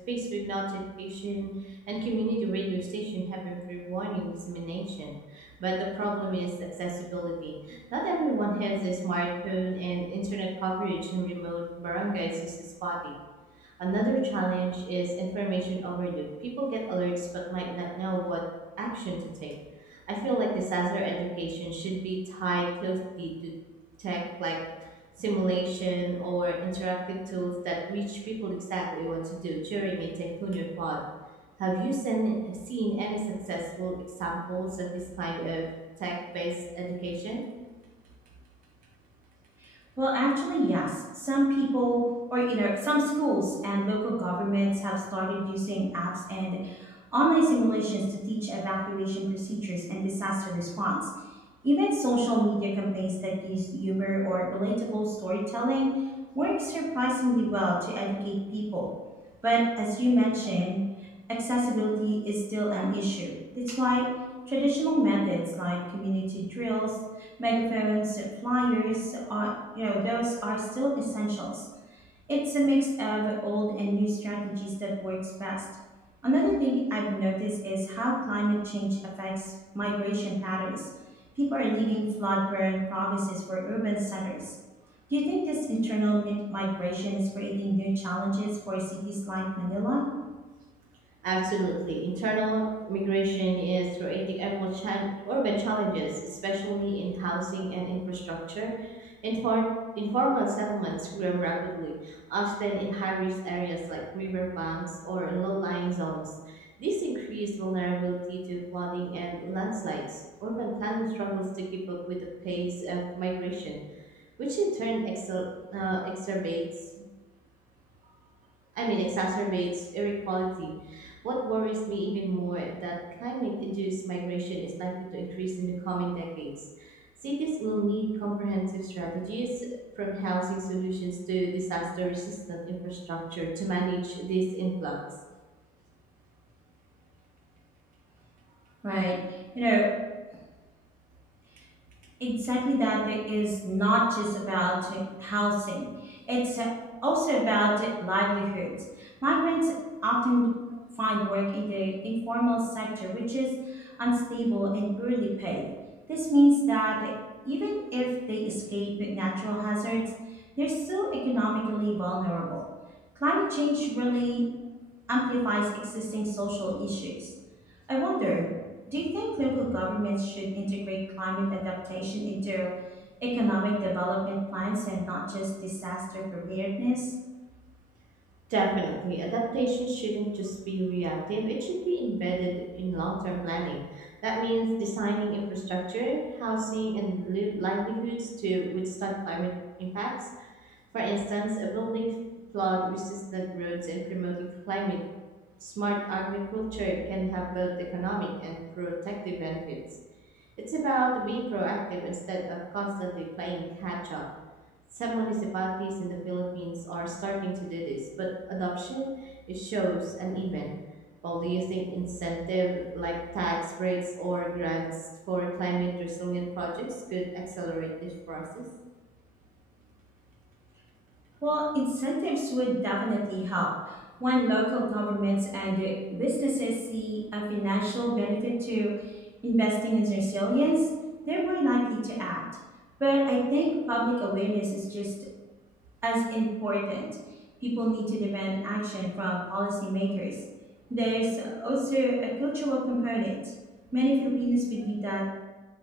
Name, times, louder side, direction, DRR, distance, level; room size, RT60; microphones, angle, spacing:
voice 1, 0.0-13.1 13.6-18.4 18.8-19.5 19.8-23.5 24.0-24.9 25.2-31.0 31.6-33.2 33.5-35.6 36.0-37.4 62.7-62.8 91.2-99.7 100.0-112.2 112.4-115.4 115.7-116.6 117.0-117.1 118.7-122.9 123.2-129.5 130.0-135.0 178.5-189.5 189.8-190.1 190.4-192.1 192.5-195.0 195.6-199.8 200.7-204.2 205.0-210.7 211.2-214.9 215.3-218.6, right 2 dB, 60° right, -1 dB, 0.5 m, -31 dB
voice 2, 39.6-42.0 42.3-51.0 51.6-56.1 56.3-58.9 59.4-64.1 64.5-69.5 69.7-71.7 71.9-72.0 72.3-75.6 76.2-80.9 81.4-84.5 85.1-90.0 138.8-139.9 142.2-146.7 147.0-149.7 150.0-150.5 151.0-155.6 156.1-157.1 157.5-160.0 160.3-162.6 163.2-164.4 165.1-167.3 167.9-168.5 168.9-172.7 173.2-177.1 221.4-230.9 231.2-232.4 233.0-235.1 236.0-237.1 237.6-240.4 240.9-243.4 243.9-245.2, right 1 dB, 15° right, -4 dB, 0.7 m, -28 dB
3.0 x 2.1 x 2.9 m, 1.2 s
cardioid pair, 150°, 16 cm